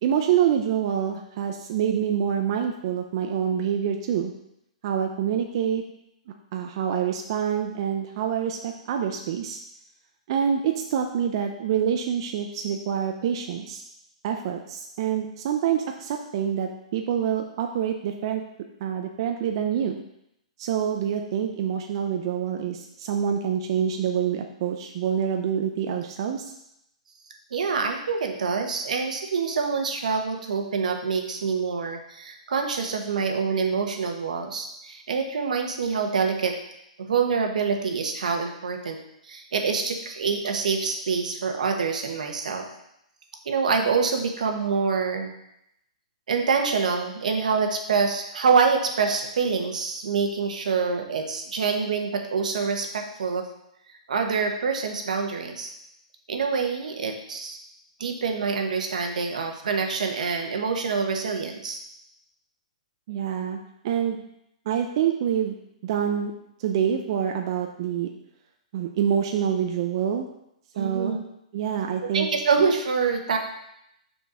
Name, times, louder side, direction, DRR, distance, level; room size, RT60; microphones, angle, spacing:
voice 1, 0.0-4.3 4.8-5.8 6.5-9.6 10.3-13.8 14.2-18.4 18.8-20.0 20.6-26.5 63.1-63.6 63.8-64.2 64.7-65.6 65.8-66.3 66.6-68.1 68.7-70.3 70.8-71.2 71.5-72.3, right 8 dB, 40° right, 3 dB, 0.6 m, -26 dB
voice 2, 27.5-36.6 37.0-39.0 39.2-42.7 43.4-45.3 46.3-53.5 54.1-55.7 56.3-57.6 58.0-61.8 70.7-71.2 72.0-73.4, right 5 dB, 80° right, 3 dB, 1.3 m, -26 dB
5.5 x 4.5 x 6.2 m, 0.80 s
hypercardioid pair, 165°, 4 cm